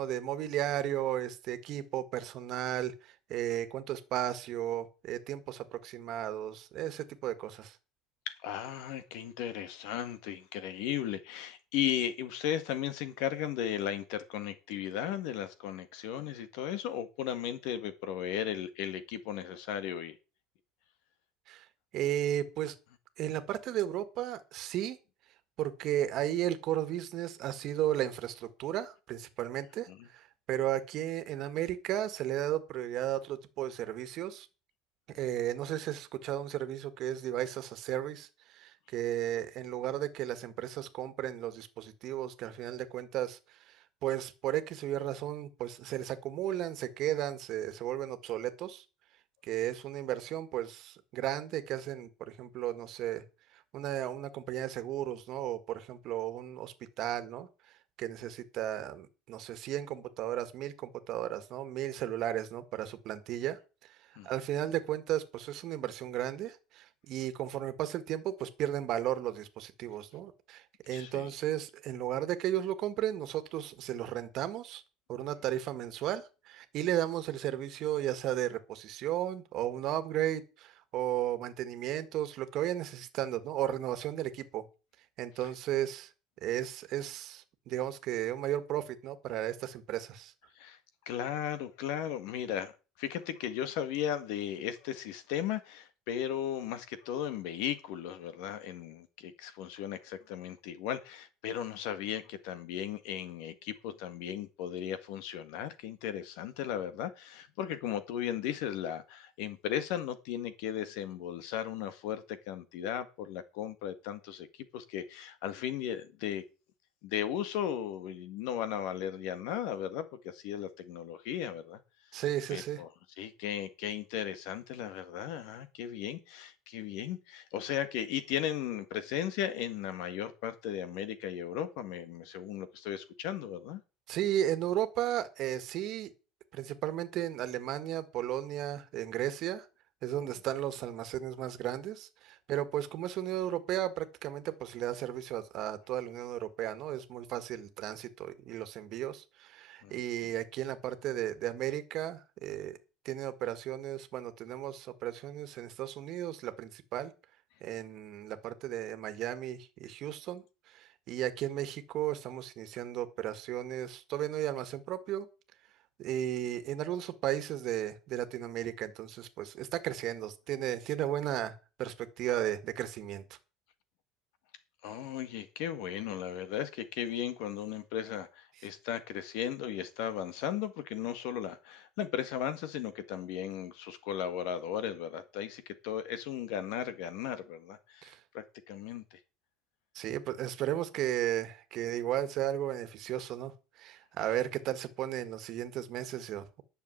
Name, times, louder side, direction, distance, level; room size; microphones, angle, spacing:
voice 1, 0.0-7.8 21.5-21.6 21.9-22.7 23.2-25.0 25.6-34.5 35.1-43.8 44.0-48.8 49.4-53.2 53.7-57.5 58.0-63.6 64.2-74.8 75.1-84.6 85.2-86.1 86.4-90.3 122.1-122.8 134.1-136.1 136.5-139.7 140.0-152.8 153.0-157.1 157.6-165.3 166.0-173.2 188.0-188.2 189.9-193.5 193.8-196.6, right 12 dB, 45° right, 1.7 m, -34 dB
voice 2, 8.3-20.2 29.9-30.0 64.2-64.3 70.9-71.3 90.6-90.8 91.1-92.7 93.0-116.4 117.0-121.8 122.5-122.9 123.2-133.8 149.8-150.0 174.8-189.2, left 10 dB, 75° left, 1.8 m, -36 dB
11.0 x 6.8 x 7.9 m
cardioid pair, 165°, 0 cm